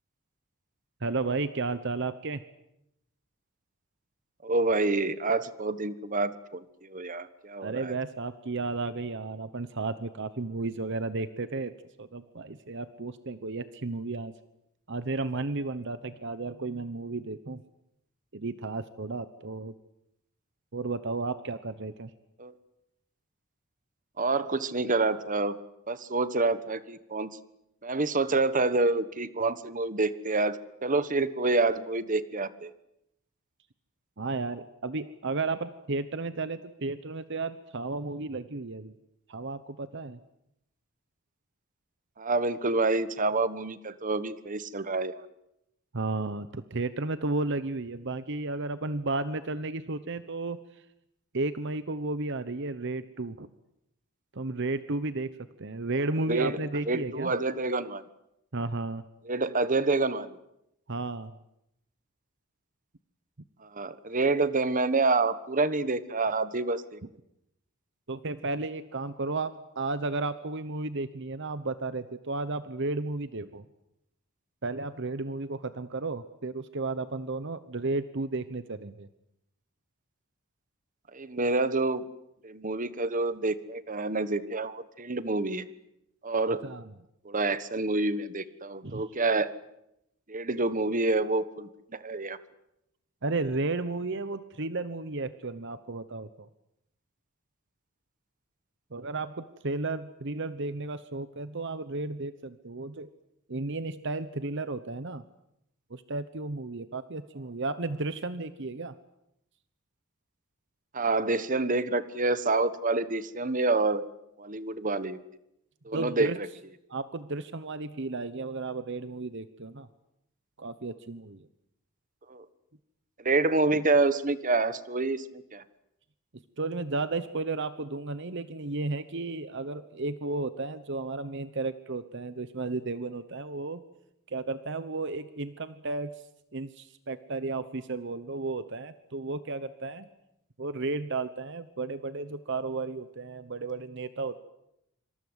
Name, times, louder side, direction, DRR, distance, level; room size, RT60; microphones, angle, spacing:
voice 1, 1.0-2.4 7.6-11.7 12.0-14.3 14.9-17.6 18.3-19.7 20.7-22.1 34.2-38.9 39.3-40.2 45.9-50.8 51.3-53.5 54.3-55.3 55.6-57.3 58.5-59.0 60.9-61.3 68.1-73.6 74.6-79.1 86.6-86.9 88.8-89.0 93.2-96.5 98.9-103.1 103.5-105.2 105.9-109.0 115.9-116.4 116.9-119.9 120.6-121.5 126.3-133.8 134.3-136.1 136.5-140.1 140.6-144.4, right 3 dB, 55° right, 13 dB, 1.0 m, -33 dB
voice 2, 4.4-7.9 22.4-22.5 24.2-25.6 25.9-27.4 27.8-32.7 42.2-45.3 56.3-56.5 56.9-58.0 59.3-60.4 63.6-67.0 81.1-82.1 82.4-85.7 86.2-86.7 87.2-89.5 90.3-92.4 110.9-114.1 114.4-115.2 115.8-116.3 122.3-122.4 123.2-125.6, right 3 dB, 40° right, 13 dB, 1.3 m, -27 dB
26.0 x 26.0 x 8.1 m, 0.82 s
head